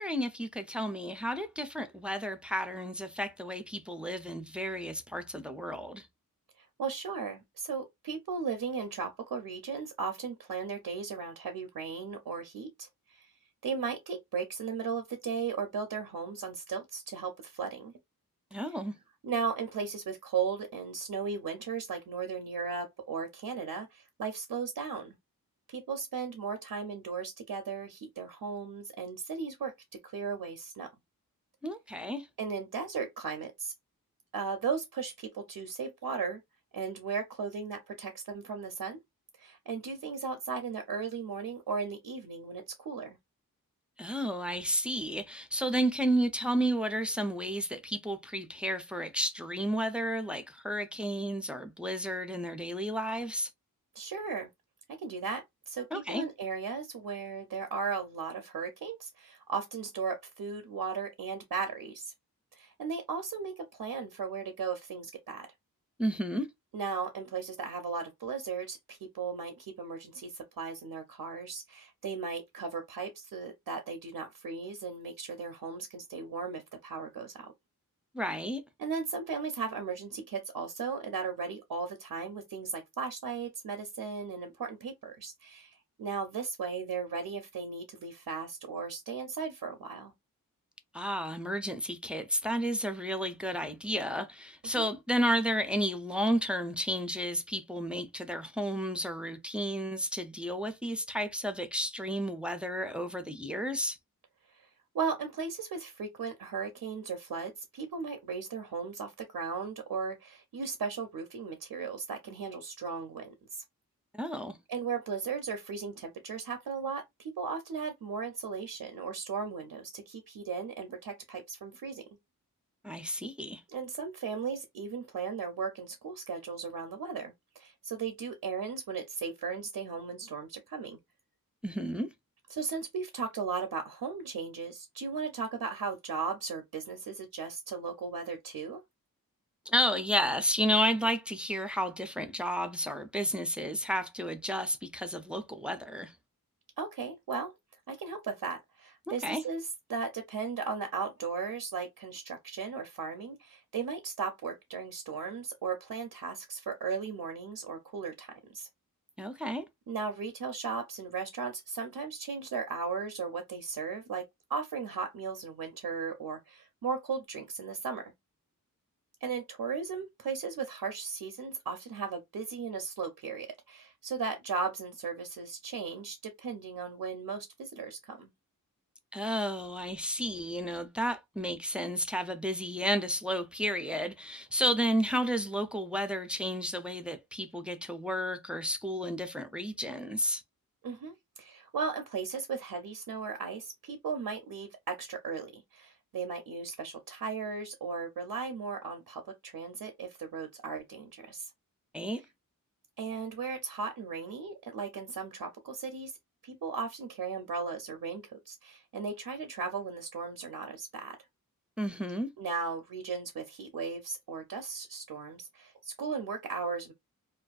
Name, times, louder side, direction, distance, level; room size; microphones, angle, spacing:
voice 1, 0.0-6.1 18.5-18.9 31.6-32.3 44.0-53.5 55.9-56.2 66.0-66.5 78.1-78.6 90.9-104.0 114.1-114.6 122.8-123.6 131.6-132.1 139.7-146.1 149.1-149.4 159.2-159.7 179.1-190.4 201.9-202.2 211.8-212.3, equal, 5° right, 0.4 m, -32 dB
voice 2, 6.6-13.3 13.6-17.9 18.6-18.8 19.2-25.2 25.7-29.7 30.0-30.9 32.4-33.7 34.3-36.4 36.7-39.0 39.4-43.2 53.9-54.5 55.0-62.1 62.5-65.5 66.7-77.5 78.8-90.1 94.7-94.9 104.6-104.7 104.9-113.6 114.7-122.0 123.7-131.0 132.5-138.8 146.8-147.5 147.9-158.7 159.9-164.2 164.5-168.1 169.2-178.3 190.8-201.5 203.0-206.1 206.4-211.2 212.4-216.9, right 5 dB, 80° right, 0.5 m, -36 dB
2.5 x 2.2 x 2.2 m
wide cardioid pair, 65°, 36 cm